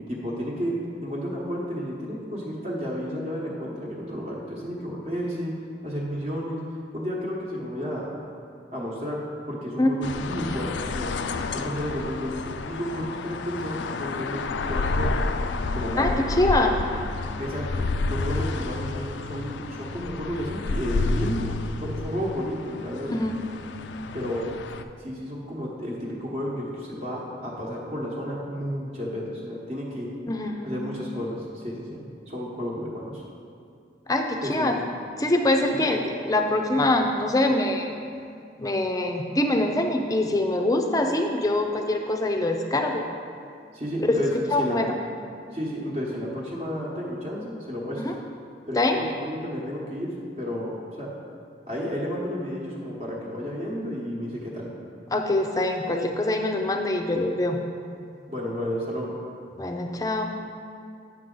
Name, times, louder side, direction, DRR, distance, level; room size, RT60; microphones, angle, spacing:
voice 1, 0.1-0.7 1.0-5.5 5.8-8.2 8.7-9.2 9.5-11.1 11.5-15.1 15.7-16.2 17.4-23.1 24.1-24.4 25.0-30.1 30.6-33.2 34.4-34.7 35.7-35.8 43.7-44.3 44.6-44.8 45.5-48.0 48.7-50.1 50.4-50.7 51.0-51.1 51.7-54.7 58.3-59.2, equal, 35° right, -5 dB, 1.1 m, -32 dB
sound 1, 10.0-24.8, left 3 dB, 85° left, 0.4 m, -30 dB
voice 2, 16.0-16.8 23.1-23.4 30.3-30.7 34.1-34.8 35.2-37.9 38.6-43.0 44.1-44.2 44.5-44.9 48.0-48.1 48.8-49.0 55.1-57.6 59.6-60.2, left 2 dB, 20° left, 3 dB, 0.5 m, -24 dB
9.1 x 6.0 x 3.8 m, 2.4 s
head